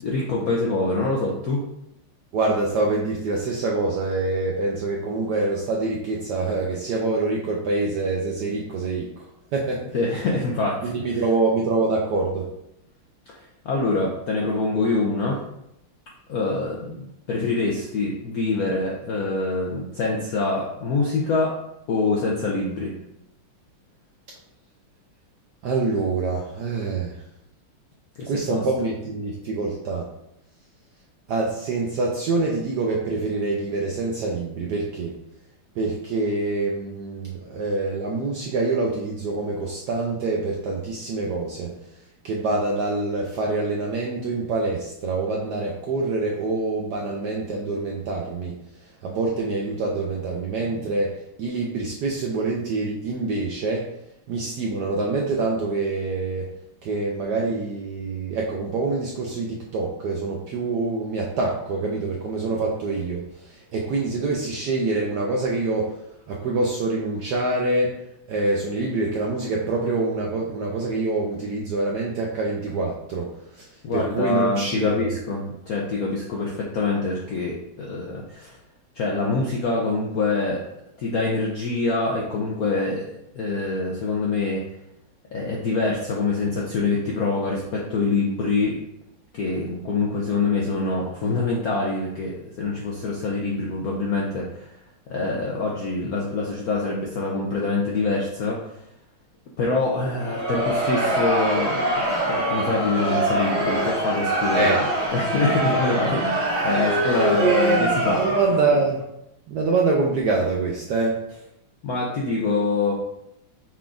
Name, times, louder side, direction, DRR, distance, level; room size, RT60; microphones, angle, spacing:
voice 1, 0.0-1.6 9.9-11.2 13.3-13.4 13.6-15.4 16.3-21.5 21.9-23.0 28.2-28.6 73.8-78.5 78.9-80.6 81.0-83.1 83.3-84.6 85.3-88.8 89.3-94.7 95.1-98.8 99.6-101.8 102.2-106.4 106.6-108.4 111.8-112.9, left 3 dB, 75° left, -3 dB, 0.8 m, -25 dB
voice 2, 2.3-9.2 9.5-9.8 10.8-12.5 25.6-27.1 28.3-30.1 31.3-35.1 35.8-41.7 42.2-48.6 49.0-53.9 54.3-56.5 56.8-63.2 63.7-65.9 66.3-67.9 68.3-73.3 73.6-73.7 73.9-75.1 104.5-104.8 107.3-109.0 109.5-111.2, right 3 dB, 75° right, -1 dB, 0.9 m, -25 dB
Crowd, 100.2-108.7, right 1 dB, 30° right, 2.0 m, -24 dB
5.7 x 3.7 x 2.5 m, 0.83 s
omnidirectional pair, 2.4 m